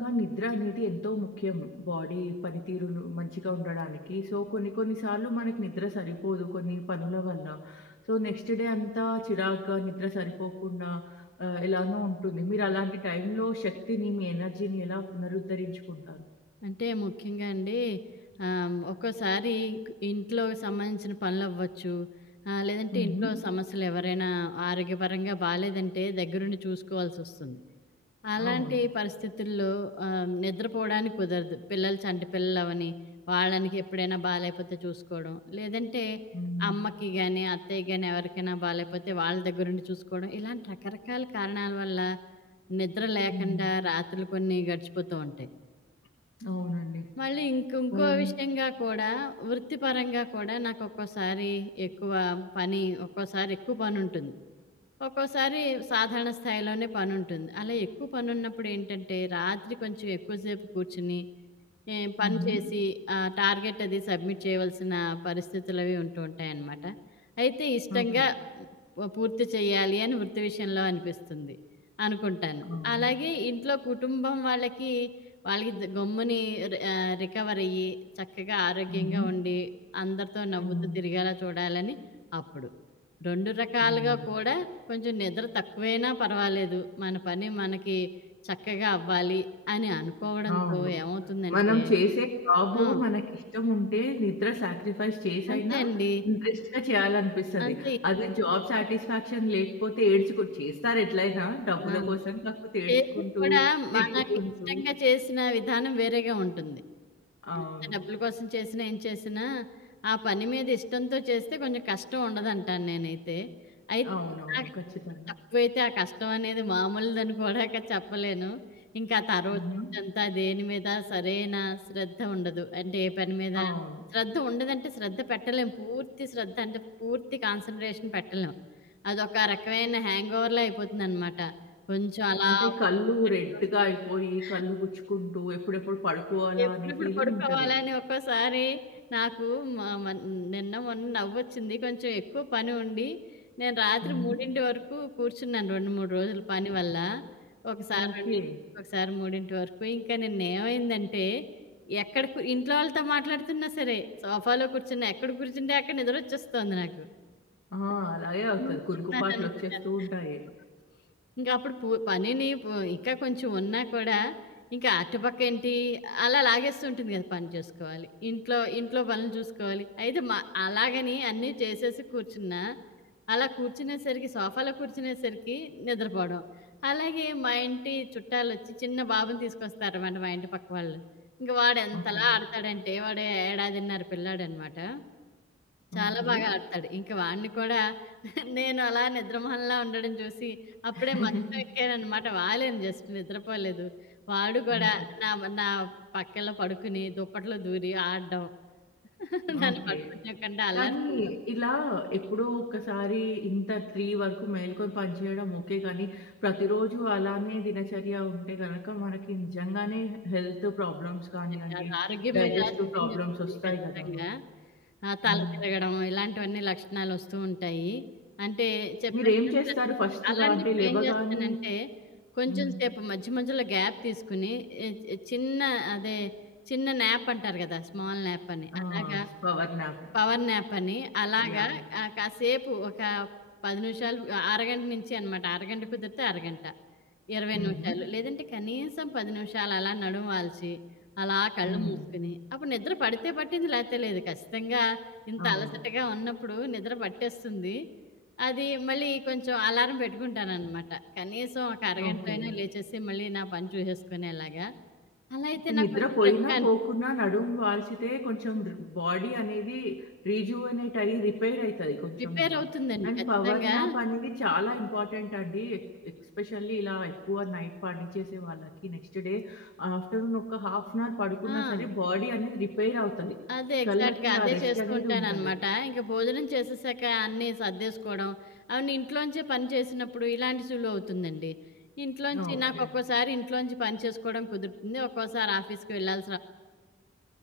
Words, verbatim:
నిద్ర అనేది ఎంతో ముఖ్యం బాడీ పనితీరు మంచిగా ఉండడానికి. సో కొన్ని కొన్ని సార్లు మనకి నిద్ర సరిపోదు కొన్ని పనుల వల్ల. సో నెక్స్ట్ డే అంతా చిరాగ్గా నిద్ర సరిపోకుండా ఆహ్, ఎలానో ఉంటుంది. మీరు అలాంటి టైంలో శక్తిని, మీ ఎనర్జీని ఎలా పునరుద్ధరించుకుంటారు? అంటే ముఖ్యంగా అండి ఆహ్, ఒక్కోసారి ఇంట్లో సంబంధించిన పనులు అవ్వచ్చు. ఆహ్, లేదంటే హుహు. ఇంట్లో సమస్యలు ఎవరైనా ఆరోగ్యపరంగా బాలేదంటే దగ్గరుండి చూసుకోవాల్సొస్తుంది. అలాంటి అవును. పరిస్థితుల్లో ఆహ్, నిద్రపోవడానికి కుదరదు. పిల్లలు చంటి పిల్లలవని, వాళ్ళనికి ఎప్పుడైనా బాలేపోతే చూసుకోవడం. లేదంటే హ్మ్. అమ్మకి గాని, అత్తయ్యకి గాని ఎవరికైనా బాలేపోతే వాళ్ళ దగ్గరుండి చూసుకోవడం. ఇలాంటి రకరకాల కారణాల వల్ల నిద్ర హ్మ్. లేకుండా రాత్రులు కొన్ని గడిచిపోతూ ఉంటాయి. అవునండి. మళ్ళీ ఇంక ఇంకో ఆహ్, విషయంగా కూడా వృత్తిపరంగా కూడా నాకు ఒక్కోసారి ఎక్కువ పని, ఒక్కోసారి ఎక్కువ పనుంటుంది. ఒక్కోసారి సాధారణ స్థాయిలోనే పనుంటుంది. అలా ఎక్కువ పనున్నప్పుడు ఏంటంటే, రాత్రి కొంచెం ఎక్కువ సేపు కూర్చుని ఏ పని హుహు. చేసి ఆహ్, టార్గెట్ అది సబ్మిట్ చేయవలసిన పరిస్థితులవి ఉంటూ ఉంటాయన్నమాట. అయితే ఓకే. ఇష్టంగా పు పూర్తి చేయాలి అని వృత్తి విషయంలో అనిపిస్తుంది. అనుకుంటాను. అవును. అలాగే ఇంట్లో కుటుంబం వాళ్ళకి, వాళ్ళకి ద గమ్ముని రి ఆహ్, రికవర్ అయ్యి చక్కగా ఆరోగ్యంగా హుహు. ఉండి అందరితో నవ్వుతూ హ్మ్. తిరిగేలా చూడాలని అప్పుడు. రెండు రకాలుగా అవును. కూడా కొంచెం నిద్ర తక్కువైనా పర్వాలేదు. మన పని మనకి చక్కగా అవ్వాలి అని అనుకోవడంతో అవును. మనం ఏమవుతుందంటే చేసే జాబు ఆ! మనకిష్టం ఉంటే నిద్ర సాక్రిఫైస్ అంతే చేసైనా అండి. ఇంట్రెస్ట్‌గా చేయాలనిపిస్తది. అంతే. అదే జాబ్ సాటిస్ఫాక్షన్ లేకపోతే ఏడ్చుకు చేస్తారు ఎట్లైనా ఆ! డబ్బుల కోసం. కాకపోతే చేసింది ఏడ్చుకుంటూ, కూడా మనకి తిట్టుకుంటూ ఇష్టంగా చేసిన విధానం వేరేగా ఉంటుంది. ఎంత అవును. డబ్బుల కోసం చేసినా, ఏం చేసినా ఆ పని మీద ఇష్టంతో చేస్తే కొంచెం కష్టం ఉండదంటాను నేనైతే. అయితే అవునవును. నాకు ఖచ్చితంగా. తక్కువైతే ఆ కష్టం అనేది మామూలుదని కూడా క చెప్పలేను. ఇంకా ఆ తర్వాత హుహు. రోజంతా దేని మీద సరైన శ్రద్ధ ఉండదు. అంటే ఏ పని మీద అవును. శ్రద్ధ ఉండదంటే శ్రద్ధ పెట్టలేం. పూర్తి శ్రద్ధ అంటే పూర్తి కాన్సంట్రేషన్ పెట్టలేం. అదొక రకమైన హ్యాంగోవర్‌లా అయిపోతుందనమాట. కొంచెం అలా అంటే కళ్ళు రెడ్‌గా అయిపోయి, కళ్ళు గుచ్చుకుంటూ ఎప్పుడెప్పుడు పడుకోవాలా అనే ఎప్పుడెప్పుడు ఫీలింగ్ ఉంటది. పడుకోవాలా అని ఒక్కోసారి నాకు మ మన్ నిన్న మొన్న నవ్వొచ్చింది. కొంచెం ఎక్కువ పని ఉండి, నేను రాత్రి హుహు. మూడు వరకు కూర్చున్నాను రెండు, మూడు రోజులు పని వల్ల. ఒకసారి ఓకే. రెండు, ఒకసారి మూడు వరకు. ఇంకా నిన్నేమైందంటే, ఎక్కడ కు ఇంట్లో వాళ్ళతో మాట్లాడుతున్నా సరే, సోఫాలో కూర్చున్నా, ఎక్కడ కూర్చుంటే అక్కడ నిద్రొచ్చేస్తోంది నాకు. ఆ! అలాగే అవుతది. కూరుకుపాట్లొచ్చేస్తూ కూర్చున్నాననమాట. ఉంటాయి. ఇంక అప్పుడు పు పనిని పు ఇంకా కొంచెం ఉన్నా కూడా, ఇంకా అటుపక్కేంటి అలా లాగేస్తుంటుంది కదా! పని చేసుకోవాలి. ఇంట్లో ఇంట్లో పనులు చూసుకోవాలి. అయితే మ అలాగని అన్నీ చేసేసి కూర్చున్నా, అలా కూర్చునేసరికి సోఫాలో కూర్చునేసరికి నిద్రపోవడం. అలాగే మా ఇంటి చుట్టాలొచ్చి చిన్న బాబుని తీసుకొస్తారన్నమాట మా ఇంటి పక్క వాళ్ళు. ఇంక వాడెంతలా ఓకే. ఆడతాడంటే వాడు ఏడాదిన్నర పిల్లాడనమాట. చాలా ఓకే. బాగా ఆడతాడు. ఇంక వాడిని కూడా నేను అలా నిద్రమోహంలా ఉండడం చూసి, అప్పుడే మంచం ఎక్కాననమాట. వాలాను జస్ట్ నిద్రపోలేదు. వాడు కూడా ఓకే. నా నా పక్కలో పడుకుని దుప్పట్లో దూరి ఆడడం. నన్ను ఓకే. పడుకోనివ్వకుండా అల్లరి కానీ చేయడం. ఇలా ఎప్పుడో ఒక్కసారి ఇంత మూడు వరకు మేలుకొని పనిచేయడం ఓకే. కానీ ప్రతిరోజు అలానే దినచర్య ఉంటే గనక మనకి నిజంగానే హెల్త్ ప్రాబ్లమ్స్ కానియండి, కాదు ఆరోగ్యం మీద డైజెస్టివ్ దెబ్బ ప్రాబ్లమ్స్ తింటుంది ఒస్తాయి గదా! ఖచ్చితంగా. ఆహ్, తల హ్మ్. తిరగడం ఇలాంటివన్నీ లక్షణాలొస్తూ ఉంటాయి. అంటే చెప్పాను మీరేం కదా! చేస్తారు ఫస్ట్‌గా అంటే అలాంటప్పుడు ఏం లేవగానే చేస్తానంటే, కొంచెం హ్మ్. సేపు మధ్య మధ్యలో గ్యాప్ తీసుకొని ఎ ఎ చిన్న అదే చిన్న న్యాప్ అంటారు గదా! స్మాల్ న్యాప్ అని. ఆ! అలాగా పవర్ న్యాప్. పవర్ న్యాప్ అని అలాగా యాహ్! ఆహ్, కాసేపు ఒక పది నిమిషాలు అరగంట నుంచి అనమాట. అరగంట కుదిరితే అరగంట. ఇరవై హుహు. నిమిషాలు లేదంటే కనీసం పది నిమిషాలు అలా నడుము వాల్చి, అలా కళ్ళు హ్మ్. మూసుకొని అప్పుడు నిద్ర పడితే పట్టింది లేతే లేదు. ఖచ్చితంగా ఇంత అవును. అలసటగా ఉన్నప్పుడు నిద్ర పట్టేస్తుంది. అది మళ్ళీ కొంచెం అలారం పెట్టుకుంటాననమాట. కనీసం ఒక ఓకే. అరగంటైనా లేచేసి మళ్ళీ నా పని చూసేసుకునేలాగా. అలా అయితే నాకు నిద్ర కొంచెం పోయినా, ఫ్రెష్‌గా పోకున్నా అనిపిస్తుంది. నడుము వాల్చితే కొంచెం ర్ బాడీ అనేది రీజువనేట్ అయ్యి రిపేర్ అయితది ప్రిపేర్ కొంచెమన్నా. అవుతుందండి అండ్ పవర్ ఖచ్చితంగా. న్యాప్ అనేది చాలా ఇంపార్టెంట్ అండి. ఎక్ ఎస్పెషల్లీ ఇలా ఎక్కువ నైట్ పని చేసే వాళ్ళకి నెక్స్ట్ డే ఆఫ్టర్‌నూన్ ఒక హాఫ్ అన్ అవర్ ఆ! పడుకున్నా సరే బాడీ అనేది రిపేర్ అవుతది. అదే కళ్ళకి ఎగ్జాక్ట్‌గా ఆ అదే రెస్ట్ చేస్తూ అనేది ఉంటది. ఉంటాననమాట. ఇంక భోజనం చేసేసాక అన్నీ సర్దేసుకోవడం. అవును ఇంట్లోంచే పని చేసినప్పుడు ఇలాంటి సులువు అవుతుందండి. ఇంట్లోంచి నాకు ఓకే. ఒక్కోసారి ఇంట్లోంచి పని చేసుకోవడం కుదురుతుంది. ఒక్కోసారి ఆఫీస్‌కి వెళ్ళాల్సి రా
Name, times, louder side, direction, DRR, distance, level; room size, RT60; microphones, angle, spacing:
voice 1, 0.0-11.1 11.4-16.3 22.9-23.3 28.4-28.8 36.3-36.8 43.3-43.7 46.4-47.1 47.9-48.3 62.2-62.6 67.9-68.2 72.6-73.1 78.9-79.3 80.6-81.0 83.8-84.2 90.5-90.9 91.5-95.9 96.2-103.6 103.9-104.8 107.4-107.9 114.0-115.3 119.5-119.9 123.5-124.0 132.5-137.7 144.0-144.4 147.9-148.6 157.7-160.4 181.9-182.3 185.9-186.4 190.9-191.6 194.7-194.9 199.5-200.1 200.7-214.2 215.2-215.6 219.1-221.6 222.5-222.7 228.7-230.0 231.4-231.8 237.5-238.0 241.6-242.0 245.4-245.8 252.0-252.5 255.7-262.6 263.0-273.4 273.9-275.6 282.3-282.9, left 2 dB, 90° left, 3 dB, 1.3 m, -30 dB
voice 2, 16.6-18.0 18.4-22.1 22.5-27.6 28.2-32.9 33.3-36.2 36.6-42.2 42.7-45.5 47.2-54.3 55.0-61.3 61.9-66.9 67.4-68.7 69.0-71.6 72.0-75.1 75.4-82.0 82.3-82.7 83.2-88.1 88.4-91.9 92.7-93.0 95.5-96.2 97.6-98.0 101.8-102.1 102.9-103.1 103.4-104.2 104.7-106.8 107.5-109.7 110.0-113.5 113.9-114.1 114.5-114.7 115.5-118.6 118.9-119.6 119.9-123.7 124.1-128.5 129.0-131.5 131.9-132.7 133.5-133.7 134.4-134.6 136.6-138.8 139.1-143.2 143.6-147.2 147.6-148.4 148.8-151.4 151.9-157.1 158.6-158.8 159.1-160.1 161.4-164.3 164.7-172.8 173.3-176.4 176.8-181.0 181.4-185.0 185.9-187.9 188.2-190.6 190.8-193.9 194.3-198.5 199.2-200.0 200.2-201.2 211.7-212.7 213.0-213.2 213.4-213.7 214.0-214.4 215.0-218.0 218.4-219.1 220.2-221.9 222.3-226.3 226.7-229.3 230.1-233.3 233.6-236.7 237.3-240.8 241.2-245.0 245.3-247.9 248.4-254.7 255.3-256.7 262.2-263.1 263.4-264.0 271.4-271.9 273.5-278.4 278.7-281.5 282.0-286.4, left 4 dB, 55° left, 11 dB, 0.9 m, -30 dB
20.5 x 16.5 x 9.8 m, 1.4 s
head